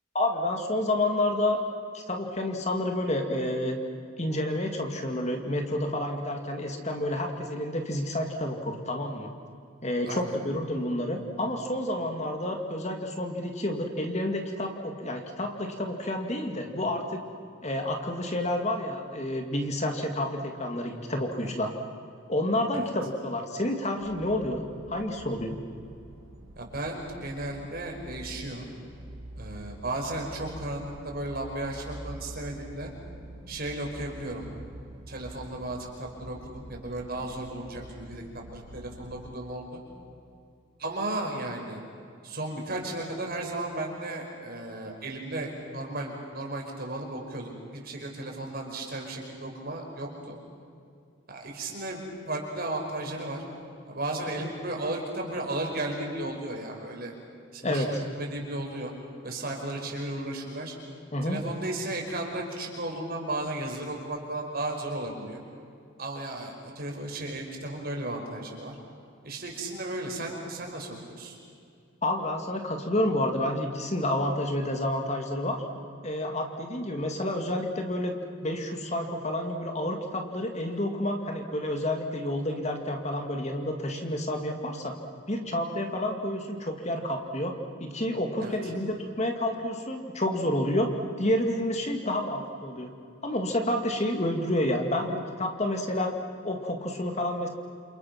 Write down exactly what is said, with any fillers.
Abi ben son zamanlarda kitap okuyan insanları böyle e, incelemeye çalışıyorum, böyle metroda falan giderken. Eskiden böyle herkes elinde fiziksel kitap okurdu, tamam mı? E, çok da Aynen. görürdüm bunları. Ama son zamanlarda, özellikle son bir iki yıldır ellerinde kitap ok yani kitapla kitap okuyan değil de bu artık e, akıllı şeyler var ya, e, bilgisayar şey, tablet ekranları gibi kitap okuyucular. Onlardan kitap Evet. okuyorlar. Senin tercihin ne oluyor? Hangisi oluyor? Ya ben genelde değişiyor. Ee, bazen çok karanlıkta böyle lambayı açmaktan istemediğimde şeyle okuyabiliyorum. Telefonda bazı kitapları okudum ya da böyle daha zor bulunacak türlü kitapları telefonda okuduğum oldu. Ama yani son birkaç yıla kadar her zaman ben de e, elimde normal normal kitabı alıp okuyordum. Hiçbir şekilde telefondan dijital bir şekilde okuma yoktu. Ya ikisinin de farklı avantajları var. Ya bazen elimde böyle ağır kitap böyle ağır geldiği bile oluyor ya. Böyle Evet. düşünmediğim bile oluyor. Ve sayfaları çevir uğraş uğraş. Hı hı. Telefonda ise ekranlar küçük olduğundan bazen yazıları okumak falan daha zor olabiliyor. Ama ya telefon şey el kitabında öyle bir avantajı var. İşte ikisinde böyle. Sen sen nasıl okuyorsun? Abi ben sana katılıyorum bu arada. Bence ikisinin de avantajı ve dezavantajları var. Ee, at dediğin gibi, mesela özellikle böyle beş yüz sayfa falan gibi böyle ağır kitapları elde okumak, hani böyle özellikle yolda giderken falan böyle yanında taşıyayım hesabı yaparsan, bir çantaya falan koyuyorsun, çok yer kaplıyor. İki, okurken Evet. elinde tutmaya kalkıyorsun, çok zor oluyor. Diğeri dediğimiz şey daha mantıklı oluyor. Ama bu sefer de şeyi öldürüyor yani. Ben kitapta mesela o kokusunu falan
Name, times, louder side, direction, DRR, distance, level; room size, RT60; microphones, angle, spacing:
voice 1, 0.1-1.6 1.9-3.8 4.2-9.3 9.8-17.2 17.6-21.7 22.3-25.6 54.4-54.5 57.6-57.9 61.1-61.4 72.0-75.6 76.0-84.9 85.3-87.5 87.8-90.9 91.2-92.9 93.2-96.1 96.4-97.5, left 1 dB, 35° left, 3 dB, 2.4 m, -29 dB
sound 1, 24.0-39.2, right 1 dB, 75° right, 2.3 m, -46 dB
voice 2, 26.6-28.7 29.4-32.9 33.5-34.4 35.1-38.2 38.5-39.8 40.8-41.8 42.2-50.4 51.3-53.4 53.9-57.1 57.5-58.9 59.2-60.8 61.2-65.4 66.0-68.8 69.2-71.4 88.4-88.6, right 2 dB, 45° right, 1 dB, 5.4 m, -35 dB
29.0 x 28.5 x 6.1 m, 2.5 s
head